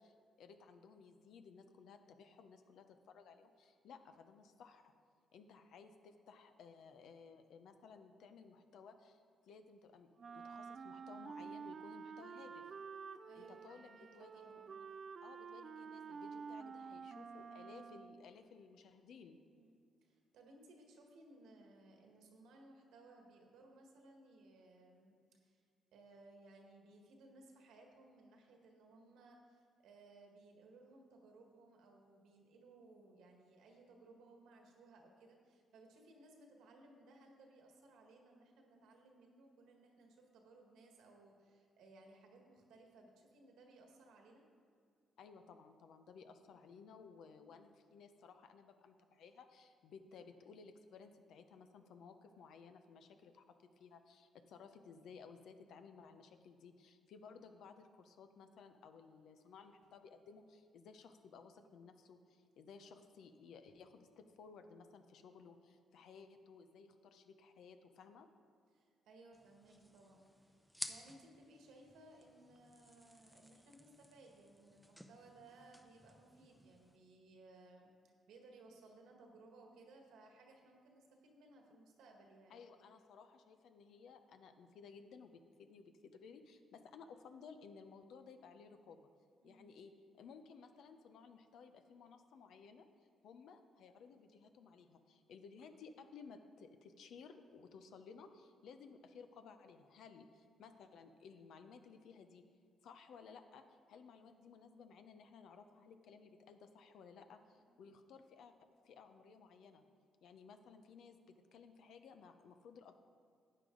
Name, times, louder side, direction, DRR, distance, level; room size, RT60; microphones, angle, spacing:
voice 1, 0.0-4.9 5.3-12.6 13.3-14.6 15.2-19.4 45.2-53.4 53.8-68.3 82.5-89.1 89.4-89.9 90.2-92.9 93.2-102.4 102.8-108.5 108.8-109.8 110.2-111.2 111.5-113.0, left 5 dB, 75° left, 8 dB, 0.7 m, -58 dB
Wind instrument woodwind instrument, 10.2-18.3, right 6 dB, 45° right, 0.4 m, -50 dB
voice 2, 13.2-14.7 19.5-25.6 25.9-44.4 46.2-46.4 62.8-63.0 68.7-82.6 89.4-89.7 107.6-107.7, right 2 dB, 85° right, 2 dB, 1.5 m, -62 dB
sound 1, 69.3-77.0, equal, 5° left, 0.7 m, -54 dB
11.0 x 8.7 x 3.8 m, 2.2 s
cardioid pair, 90°, 0 cm